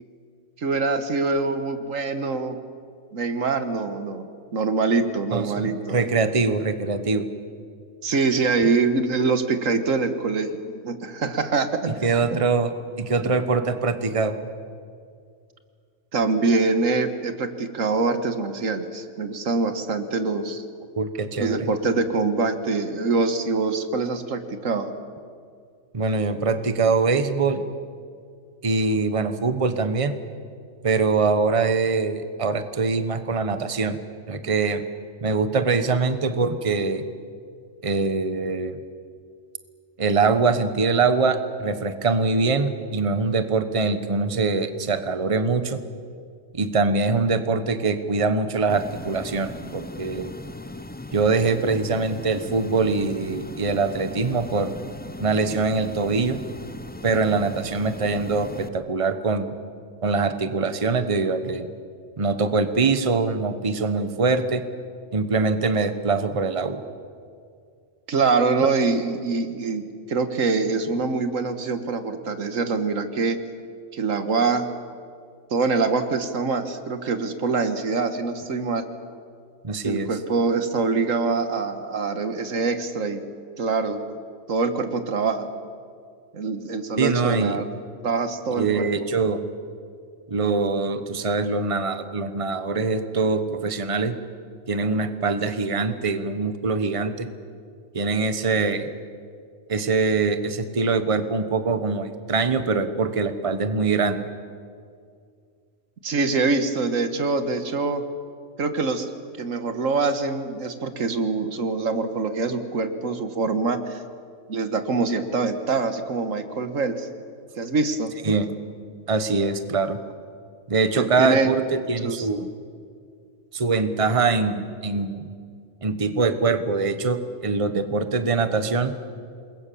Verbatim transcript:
que hubiera sido algo muy bueno. Neymar, no, no, normalito, No, sí, normalito. recreativo, recreativo. Sí, sí, ahí los picaditos en el colegio. ¿Y qué otro, y qué otro deporte has practicado? También he, he practicado artes marciales. Me gustan bastante los, Uy, qué los chévere. deportes de combate. ¿Y vos, y vos cuáles has practicado? Bueno, yo he practicado béisbol y bueno, fútbol también, pero ahora, he- ahora estoy más con la natación, ya que me gusta precisamente porque eh, el agua, sentir el agua refresca muy bien y no es un deporte en el que uno se, se acalore mucho y también es un deporte que cuida mucho las articulaciones, porque yo dejé precisamente el fútbol y, y el atletismo por una lesión en el tobillo, pero en la natación me está yendo espectacular con, con las articulaciones debido a que no toco el piso, no piso muy fuerte, simplemente me desplazo por el agua. Claro, ¿no? Y, y- y creo que es una muy buena opción para fortalecerlas. Mira que, que el agua, todo en el agua cuesta más. Creo que es por la densidad, si no estoy mal. Y Así el es. cuerpo está obligado a, a- a dar ese extra y claro, todo el cuerpo trabaja. El, el solo Sí, hecho ¿no? de nadar, Y, trabajas todo y el de cuerpo. hecho, lo, tú sabes, los, nada- los nadadores estos profesionales tienen una espalda gigante, unos músculos gigantes, tienen ese ese, ese estilo de cuerpo un poco como extraño, pero es porque la espalda es muy grande. Sí, sí he visto. De hecho, de hecho, creo que los que mejor lo hacen es porque su, su, la morfología de su cuerpo, su forma, les da como cierta ventaja, así como Michael Phelps. ¿Te has visto? Sí, así es, claro. De hecho, Él cada deporte tiene tiene sus... su, su ventaja en, en, en tipo de cuerpo. De hecho, en los deportes de natación,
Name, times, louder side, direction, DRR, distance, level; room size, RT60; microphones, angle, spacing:
voice 1, 0.6-2.6 3.1-4.3 4.5-6.0 8.0-11.9 16.1-20.6 21.4-24.9 68.1-73.4 73.9-74.7 75.5-78.8 79.9-83.2 83.6-84.2 84.5-85.5 86.3-87.6 88.0-88.9 106.0-108.0 108.6-109.1 109.4-114.0 114.5-117.1 117.6-118.1 121.0-121.5 122.0-122.3, right 4 dB, 85° right, 9 dB, 1.8 m, -24 dB
voice 2, 5.3-7.3 12.0-14.3 21.0-21.7 25.9-27.7 28.6-30.2 30.8-34.0 34.3-34.8 35.2-37.0 37.8-38.8 40.0-45.8 46.5-50.3 51.1-54.7 55.2-56.4 57.0-59.6 60.0-61.7 62.2-64.6 65.1-66.8 79.6-80.1 87.0-87.6 88.5-89.4 90.3-94.2 94.7-97.3 97.9-98.9 99.7-104.3 118.2-118.5 119.1-120.0 120.7-122.5 123.5-125.3 125.8-128.9, right 4 dB, 25° right, 10 dB, 1.1 m, -23 dB
sound 1, 48.7-58.7, left 1 dB, 15° left, 0.4 m, -38 dB
27.5 x 21.5 x 7.0 m, 2.2 s
omnidirectional pair, 1.3 m